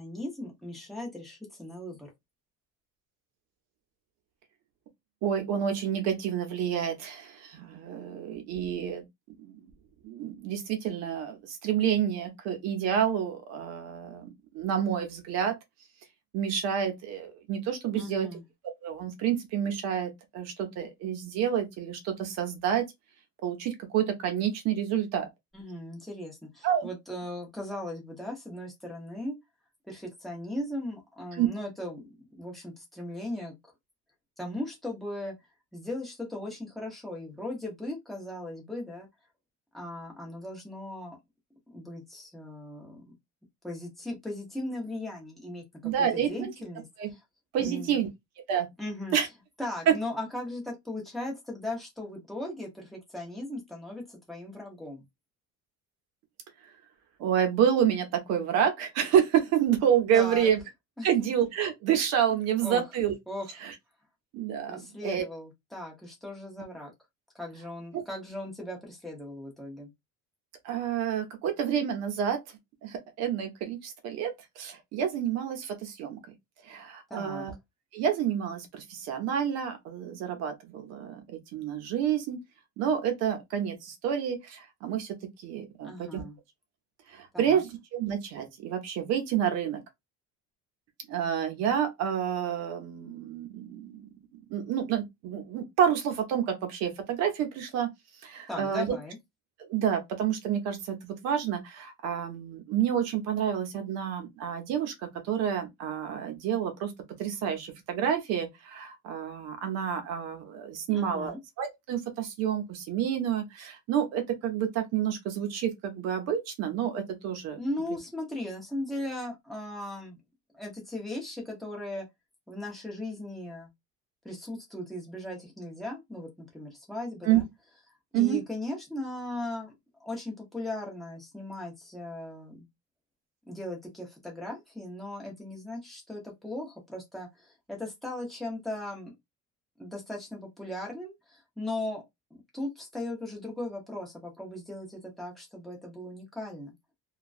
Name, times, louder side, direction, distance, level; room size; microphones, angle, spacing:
voice 1, 0.0-2.1 17.9-18.4 25.5-29.4 29.9-33.5 34.4-35.3 35.7-39.1 39.7-41.2 41.7-43.1 43.6-47.2 47.6-48.0 48.8-49.2 49.6-55.0 60.1-60.5 61.0-61.1 62.6-62.8 63.3-63.6 64.7-66.9 67.3-69.9 77.1-77.4 85.8-86.4 87.3-87.6 98.5-99.2 110.9-111.4 117.6-120.2 120.5-122.1 122.5-123.7 124.2-127.5 128.1-129.7 130.0-132.6 133.5-139.1 139.8-142.0 142.5-146.7, left 1 dB, ahead, 0.8 m, -38 dB
voice 2, 5.2-9.1 9.4-9.7 10.0-14.3 14.5-15.6 16.3-18.3 18.8-22.8 23.4-25.3 26.6-26.9 31.4-31.5 45.8-46.5 47.0-47.1 47.5-48.1 48.5-48.7 49.1-49.3 49.9-50.0 57.2-60.6 61.0-63.1 63.6-63.7 64.3-65.2 67.9-68.0 70.6-72.4 72.8-76.2 76.6-77.5 77.9-82.4 82.8-85.2 85.4-86.2 87.1-89.8 91.1-94.1 94.5-97.9 98.2-98.9 99.7-106.9 107.2-117.6 127.2-127.4 128.1-128.4, right 9 dB, 60° right, 0.7 m, -29 dB
2.9 x 2.3 x 2.5 m
cardioid pair, 180°, 30 cm